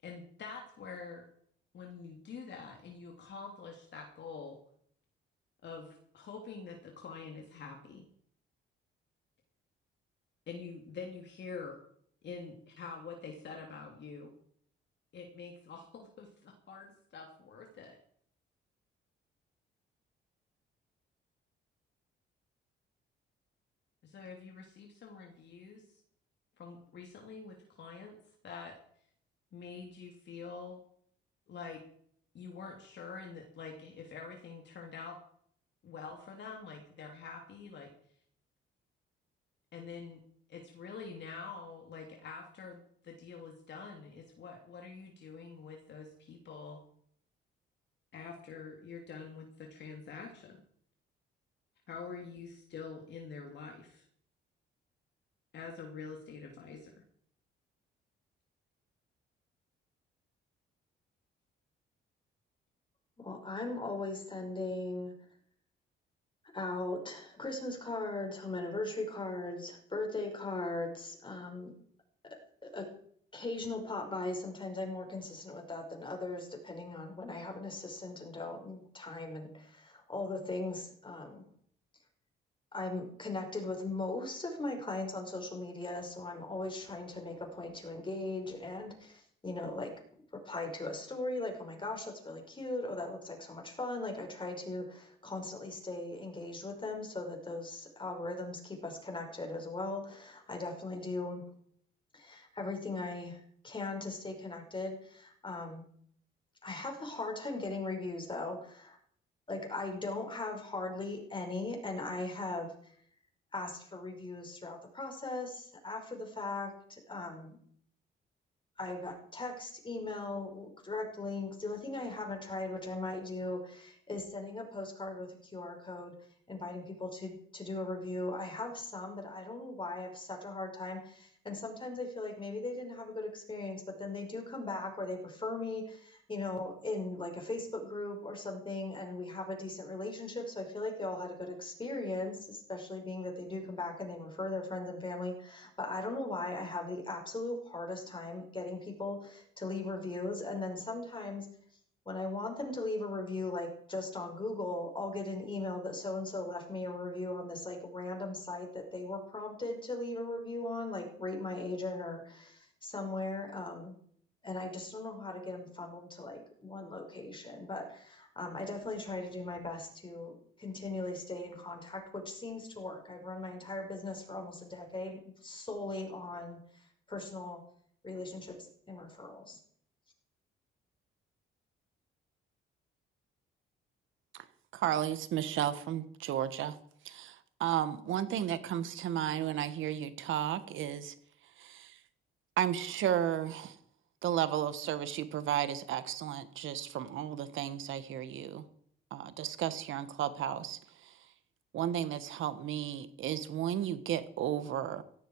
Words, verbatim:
And that's where, when you do that and you accomplish that goal of hoping that the client is happy, and you then you hear in how what they said about you, it makes all of the hard stuff worth it. So have you received some reviews from recently with clients that made you feel like you weren't sure, and that like if everything turned out well for them, like they're happy, like, and then it's really now, like after the deal is done, it's what, what are you doing with those people after you're done with the transaction? How are you still in their life as a real estate advisor? Well, I'm always sending out Christmas cards, home anniversary cards, birthday cards, um, occasional pop buys. Sometimes I'm more consistent with that than others, depending on when I have an assistant and don't, and time and all the things. Um, I'm connected with most of my clients on social media, so I'm always trying to make a point to engage and, you know, like reply to a story like, oh my gosh, that's really cute. Oh, that looks like so much fun. Like I try to constantly stay engaged with them so that those algorithms keep us connected as well. I definitely do everything I can to stay connected. Um, I have a hard time getting reviews though. Like I don't have hardly any, and I have asked for reviews throughout the process, after the fact. Um, I've got text, email, direct links. The only thing I haven't tried, which I might do, is sending a postcard with a Q R code, inviting people to, to do a review. I have some, but I don't know why I have such a hard time. And sometimes I feel like maybe they didn't have a good experience, but then they do come back or they refer me, you know, in like a Facebook group or something, and we have a decent relationship. So I feel like they all had a good experience, especially being that they do come back and they refer their friends and family. But I don't know why I have the absolute hardest time getting people to leave reviews. And then sometimes when I want them to leave a review, like just on Google, I'll get an email that so-and-so left me a review on this like random site that they were prompted to leave a review on, like Rate My Agent or somewhere. Um, and I just don't know how to get them funneled to like one location. But um, I definitely try to do my best to continually stay in contact, which seems to work. I've run my entire business for almost a decade solely on personal relationships and referrals. Carly, it's Michelle from Georgia. Um, one thing that comes to mind when I hear you talk is I'm sure the level of service you provide is excellent just from all the things I hear you uh, discuss here in Clubhouse. One thing that's helped me is when you get over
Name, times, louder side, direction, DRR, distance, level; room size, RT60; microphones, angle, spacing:
voice 1, 0.0-1.3 1.7-4.6 5.6-8.1 10.5-11.8 12.2-14.3 15.1-18.0 24.0-26.0 26.6-28.2 28.4-28.8 29.5-30.8 31.5-31.8 32.3-35.2 35.8-37.9 39.7-40.2 40.5-46.8 48.1-50.6 51.9-54.0 55.5-56.9, left 5 dB, 60° left, 1 dB, 3.2 m, -46 dB
voice 2, 63.2-65.2 66.5-71.8 72.6-72.9 73.3-81.5 82.7-90.0 90.3-101.5 102.1-105.9 106.6-109.0 109.5-112.9 113.5-117.6 118.8-126.2 126.5-151.5 152.1-163.9 164.4-176.8 177.1-177.6 178.0-179.6, left 2 dB, 25° left, 3 dB, 5.6 m, -39 dB
voice 3, 184.7-186.8 187.0-191.1 191.6-192.0 192.6-193.8 194.2-198.6 199.1-201.2 201.7-205.0, right 11 dB, 80° right, 13 dB, 1.4 m, -33 dB
16.5 x 14.5 x 4.8 m, 0.62 s
cardioid pair, 90°, 20 cm